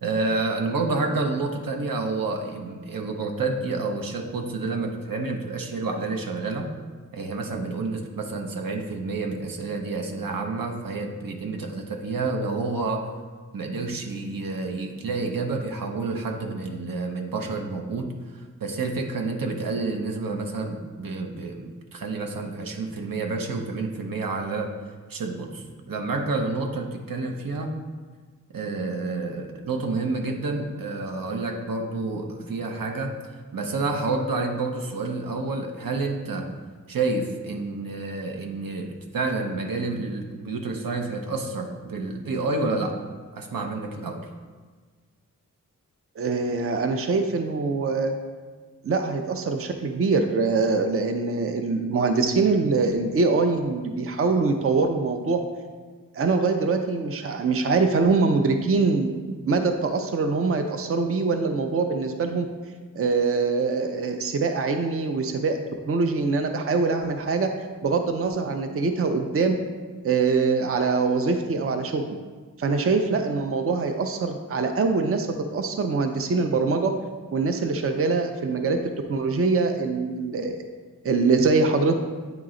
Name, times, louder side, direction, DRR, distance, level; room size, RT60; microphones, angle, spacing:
voice 1, 0.0-6.7 7.1-13.1 13.5-24.7 25.1-27.7 28.5-33.2 33.5-36.5 36.9-43.0 43.3-44.3, right 3 dB, 85° right, 3 dB, 0.7 m, -29 dB
voice 2, 46.2-48.1 48.8-55.4 56.1-59.1 59.5-62.5 62.9-65.6 65.9-67.5 67.8-69.6 70.0-72.2 72.6-76.9 77.3-78.8 79.1-80.6 81.0-81.9, right 4 dB, 45° right, 5 dB, 0.5 m, -23 dB
8.5 x 3.0 x 3.7 m, 1.5 s
wide cardioid pair, 100°, 33 cm